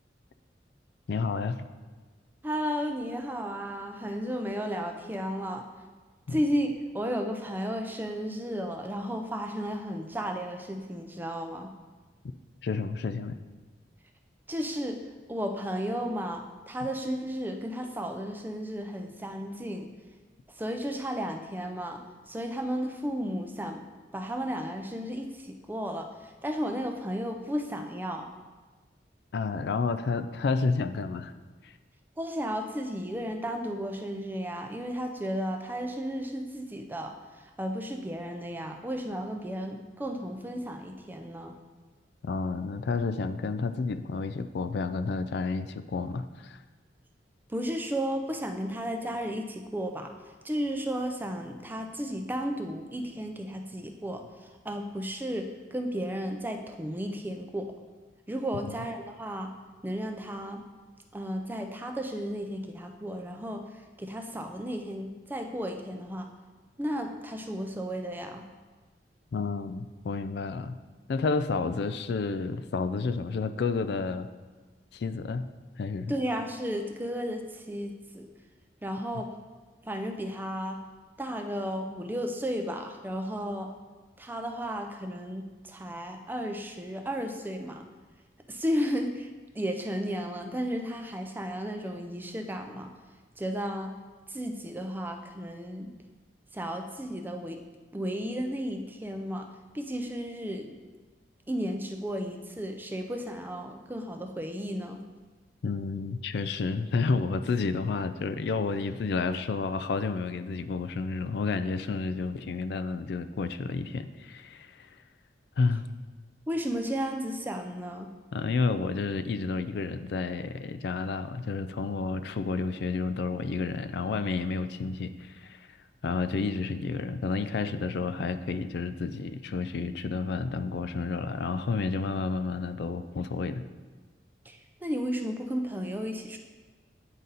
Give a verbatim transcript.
你好呀。Hello，你好啊，很久没有聊天了。最近我有个朋友生日了，然后发生了很炸裂的事情，你知道吗？是什么事情呢？就是我朋友嘛，他的生日跟他嫂子的生日很相近，所以就差两天嘛，所以他们的父母想把他们两个人生日一起过了，但是我那个朋友不想要。啊，然后他他是想干嘛？他是想要自己一个人单独过生日呀，因为他觉得他的生日是自己的，而不是别人的呀，为什么要跟别人共同分享一天呢？哦，那他是想跟他自己的朋友一起过，不想跟他的家人一起过吗？不是说不想跟他的家人一起过吧，就是说想他自己单独一天给他自己过，而不是跟别人在同一天过。如果家人的话能让他，呃，在他的生日那天给他过，然后给他嫂子那天再过一天的话，那他是无所谓的呀。嗯，我明白了。那他的嫂子是嫂子是什么？是他哥哥的妻子还是？对呀，是哥哥的妻子，然后反正比他大个五六岁吧，然后他的话可能才二十二岁嘛，虽然也成年了，但是他还想要那种仪式感嘛，觉得自己的话可能想要自己的唯唯一的那一天嘛，毕竟生日一年只过一次，谁不想要更好的回忆呢？嗯，确实。但是我自己的话，就是要我以自己来说的话，我好久没有给自己过过生日了。我感觉生日就平平淡淡的就过去了一天。嗯。为什么这样子想呢？嗯，因为我就是一直都是一个人在加拿大嘛，就是从我出国留学就是都是我一个人，然后外面也没有亲戚，然后就一直是一个人。可能一开始的时候还可以，就是自己出去吃顿饭当过生日了，然后后面就慢慢慢慢的都无所谓的。那你为什么不跟朋友一起出？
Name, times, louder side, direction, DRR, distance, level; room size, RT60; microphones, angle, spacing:
voice 1, 1.1-1.6 6.3-6.4 12.6-13.4 29.3-31.3 31.6-31.7 42.2-46.6 58.6-58.8 69.3-70.8 71.1-74.3 74.9-75.5 75.8-76.1 79.1-79.2 105.6-114.9 115.6-115.9 118.3-125.8 126.0-133.6, left 4 dB, 65° left, 11 dB, 0.3 m, -30 dB
voice 2, 2.4-5.7 6.3-11.7 14.5-15.0 15.3-19.9 20.6-23.8 24.1-26.1 26.4-28.3 32.2-37.2 37.6-41.6 47.5-50.1 50.4-57.7 58.3-59.5 59.8-60.6 61.1-63.7 64.0-66.3 66.8-68.4 76.1-78.3 78.8-79.4 79.9-80.8 81.2-83.7 84.2-87.8 88.5-89.3 89.5-92.9 93.4-93.9 94.3-95.9 96.5-97.6 97.9-99.5 99.7-100.7 101.5-105.0 116.5-118.1 134.5-136.4, equal, 10° right, 4 dB, 0.5 m, -33 dB
9.0 x 3.9 x 4.0 m, 1.3 s
head